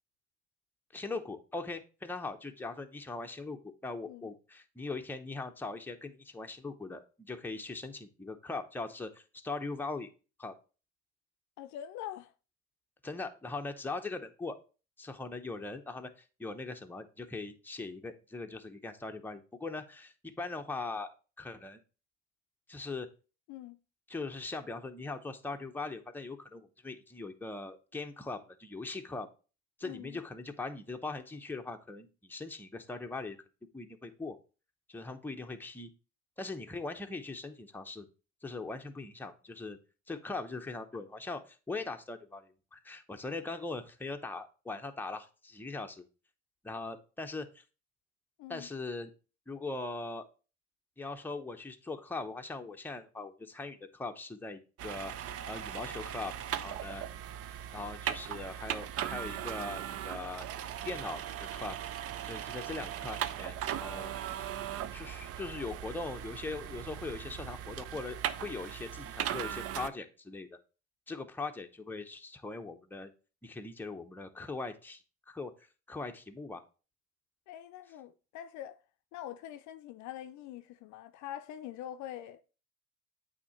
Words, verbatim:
星露谷，OK，非常好。就假如说你喜欢玩星露谷，那我嗯我你有一天你想找一些跟你一起玩星露谷的，你就可以去申请一个 club，叫是 Stardew Valley Club，啊，真的。真的。然后呢，只要这个人过之后呢，有人，然后呢有那个什么，你就可以写一个，你这个就是可以干 Stardew Valley。不过呢，一般的话可能就是嗯。就是像比方说你想做 Stardew Valley 的话，但有可能我们这边已经有一个 Game Club 了，就游戏 club，这里面就嗯。可能就把你这个包含进去的话，可能你申请一个 Stardew Valley 可能就不一定会过，就是他们不一定会批，但是你可以完全可以去申请尝试，这是完全不影响的，就是这个 club 就是非常多元化，像我也打 Stardew Valley，我昨天刚跟我朋友打，晚上打了几个小时，然后但是但嗯。是如果你要说我去做 club 的话，像我现在的话，我就参与的 club 是在一个呃羽毛球 club，然后呢，然后就是还有还有一个那个电脑的一个 club，对，就在这两个 club 里面，然后就是就是有活动，有一些有时候会有一些社团活动，或者会有一些自己想做的一些 project 之类的，这个 project 就会成为我们的，你可以理解为我们的课外题课课外题目吧。哎，但是我但是那我特地申请它的意义是什么？它申请之后会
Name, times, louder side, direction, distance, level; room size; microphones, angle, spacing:
voice 1, 0.9-10.1 10.4-10.5 13.0-14.6 15.0-16.1 16.4-21.1 21.4-21.8 22.7-23.1 24.1-29.3 29.8-33.4 33.7-34.4 34.9-35.9 36.4-38.1 38.4-39.8 40.1-46.0 46.6-47.6 48.5-49.1 49.5-50.2 51.0-57.0 57.7-60.5 60.8-61.8 62.2-64.4 64.9-70.5 71.1-73.1 73.4-75.0 75.3-76.6, left 3 dB, 5° left, 0.8 m, -40 dB
voice 2, 11.6-12.3 23.5-23.8 29.8-30.2 48.4-48.7 77.5-78.8 79.1-82.4, left 11 dB, 55° left, 0.5 m, -44 dB
sound 1, 54.8-69.9, right 10 dB, 45° right, 0.5 m, -39 dB
8.3 x 2.9 x 4.3 m
hypercardioid pair, 70°, 34 cm